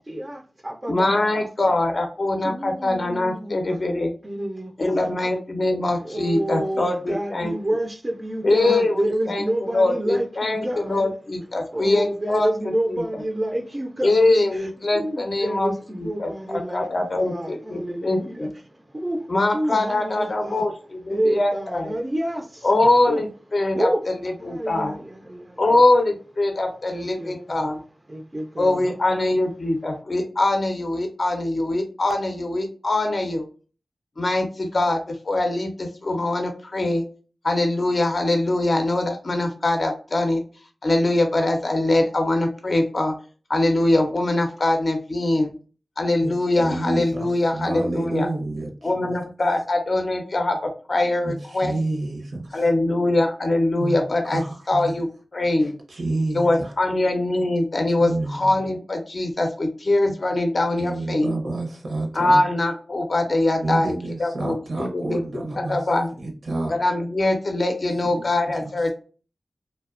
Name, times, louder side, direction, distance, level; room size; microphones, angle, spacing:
voice 1, 0.1-1.7 2.4-3.8 4.2-4.7 5.0-5.3 6.0-11.1 11.7-20.6 21.1-23.2 23.8-24.0 24.5-24.9 25.3-25.4 26.9-27.6 28.1-29.0, right 1 dB, 25° right, 0.3 m, -29 dB
voice 2, 0.9-4.1 4.8-7.5 8.4-9.4 9.7-12.5 12.9-13.0 14.0-15.7 16.0-18.5 19.3-21.9 22.6-23.9 24.7-24.9 25.6-27.8 28.6-33.4 34.2-37.0 37.4-40.4 40.8-43.1 43.5-45.5 46.0-48.3 48.8-51.7 52.5-55.1 55.3-55.8 56.3-61.3 62.2-63.9 64.2-65.2 65.6-66.1 66.7-68.9, left 2 dB, 50° left, 0.4 m, -22 dB
voice 3, 46.2-49.1 51.2-52.7 53.8-55.0 55.6-56.7 58.0-58.6 60.8-62.4 63.6-65.9 66.2-66.8 68.0-68.6, right 2 dB, 80° right, 0.6 m, -30 dB
2.6 x 2.1 x 2.4 m
wide cardioid pair, 70°, 0 cm